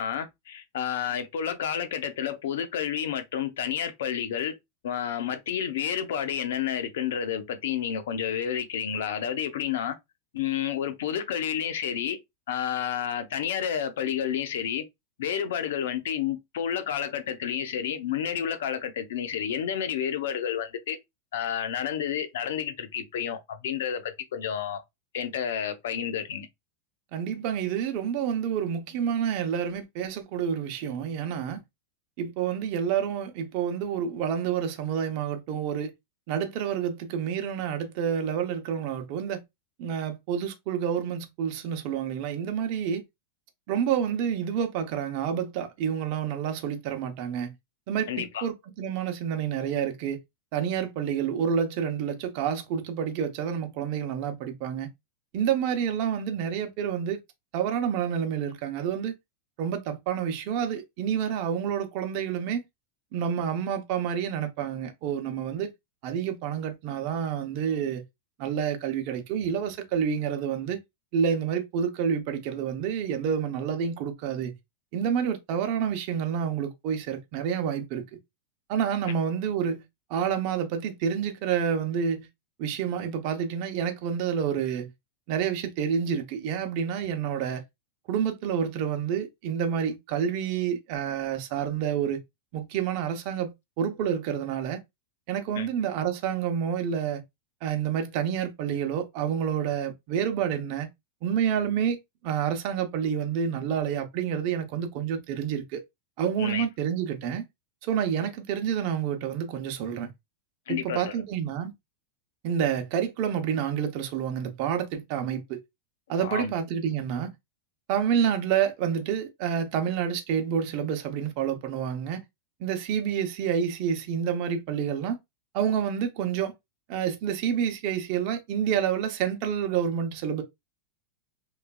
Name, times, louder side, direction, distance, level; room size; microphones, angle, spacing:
voice 1, 0.0-4.5 4.8-10.0 10.3-12.2 12.5-14.8 15.2-21.0 21.3-24.8 25.1-26.5 48.1-48.5 95.5-95.7 106.4-106.6 110.7-111.2 116.2-116.5, left 8 dB, 80° left, 0.6 m, -30 dB
voice 2, 27.1-31.6 32.2-35.9 36.3-39.4 39.8-43.0 43.7-47.5 47.9-50.2 50.5-54.9 55.3-57.2 57.5-59.1 59.6-62.6 63.1-65.7 66.0-68.0 68.4-70.8 71.1-74.6 74.9-78.0 78.7-79.8 80.1-82.3 82.6-84.9 85.3-87.6 88.1-92.2 92.5-94.8 95.3-97.2 97.6-100.9 101.2-102.0 102.2-105.8 106.2-107.4 107.8-110.1 110.7-111.7 112.4-115.6 116.1-117.3 117.9-122.2 122.6-125.2 125.5-126.5 126.9-130.4, right 8 dB, 50° right, 0.6 m, -28 dB
3.1 x 2.3 x 2.2 m
supercardioid pair, 145°, 0 cm